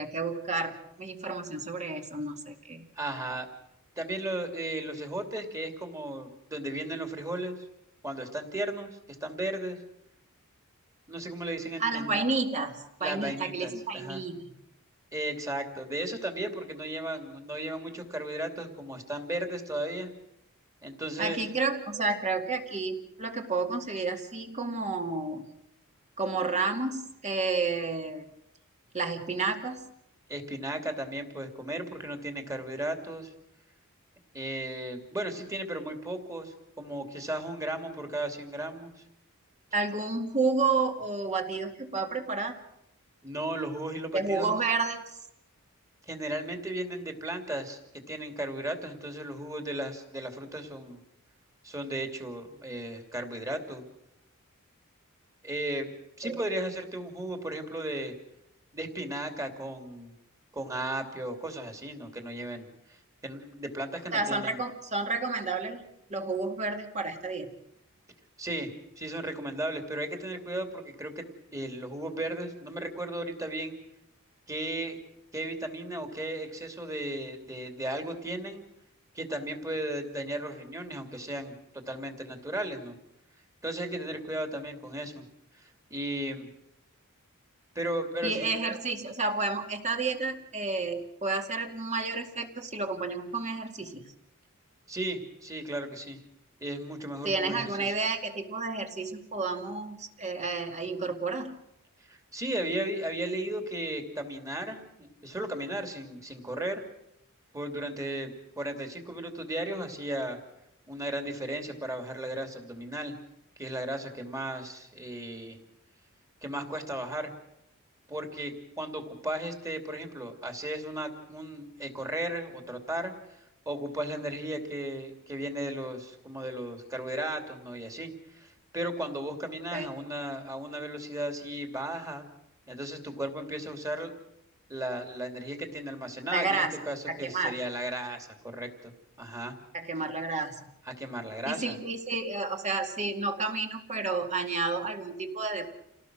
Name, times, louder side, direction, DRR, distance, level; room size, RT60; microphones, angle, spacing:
voice 1, 0.0-2.9 11.8-14.5 21.2-25.5 26.2-28.2 28.9-29.9 39.7-42.6 44.1-45.0 56.2-56.4 64.1-65.8 66.1-67.5 88.2-94.0 97.2-101.6 129.7-129.9 136.3-136.7 137.1-137.5 139.7-140.6 141.5-145.7, right 3 dB, 30° right, 4 dB, 2.2 m, -31 dB
voice 2, 3.0-3.5 4.0-7.6 8.0-9.8 11.1-12.2 13.0-14.2 15.1-20.1 20.8-21.4 30.3-33.3 34.3-38.9 43.2-44.5 46.1-47.8 48.1-51.0 51.6-53.8 55.4-55.9 56.2-58.1 58.7-60.1 60.5-63.0 63.2-64.6 68.4-71.3 71.5-73.8 74.5-75.0 75.3-78.6 79.1-81.5 81.9-83.0 83.6-85.2 85.9-86.5 87.7-88.6 94.9-96.2 96.6-97.9 102.1-106.8 107.5-110.4 110.9-113.2 113.6-115.6 116.4-117.3 118.1-123.1 123.7-132.3 132.7-134.1 134.7-138.9 139.2-139.5 140.9-141.8, right 1 dB, 15° right, 5 dB, 2.7 m, -35 dB
29.0 x 18.0 x 6.2 m, 0.82 s
head